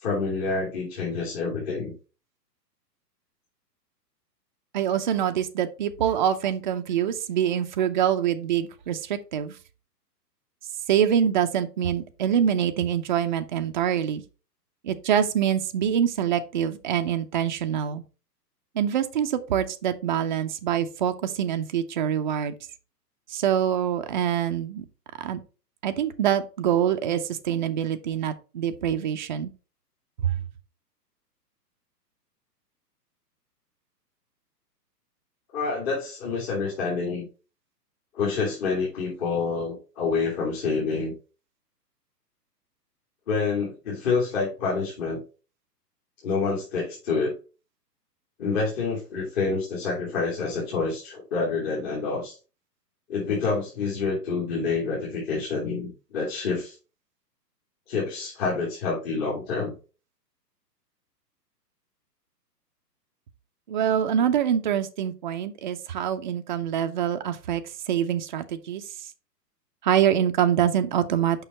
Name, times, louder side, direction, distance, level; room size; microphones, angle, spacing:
voice 1, 0.0-1.9 35.5-37.2 38.1-41.1 43.3-45.2 46.2-47.3 48.4-52.3 53.1-56.7 57.9-59.7, left 4 dB, 35° left, 3.0 m, -27 dB
voice 2, 4.7-9.6 10.9-14.2 14.8-18.0 18.7-22.6 23.3-24.9 25.2-25.4 25.8-29.5 30.2-30.4 63.7-67.6 67.9-68.9 69.8-71.4, right 9 dB, 30° right, 0.5 m, -25 dB
6.7 x 5.6 x 3.2 m
figure-of-eight pair, 120°, 49 cm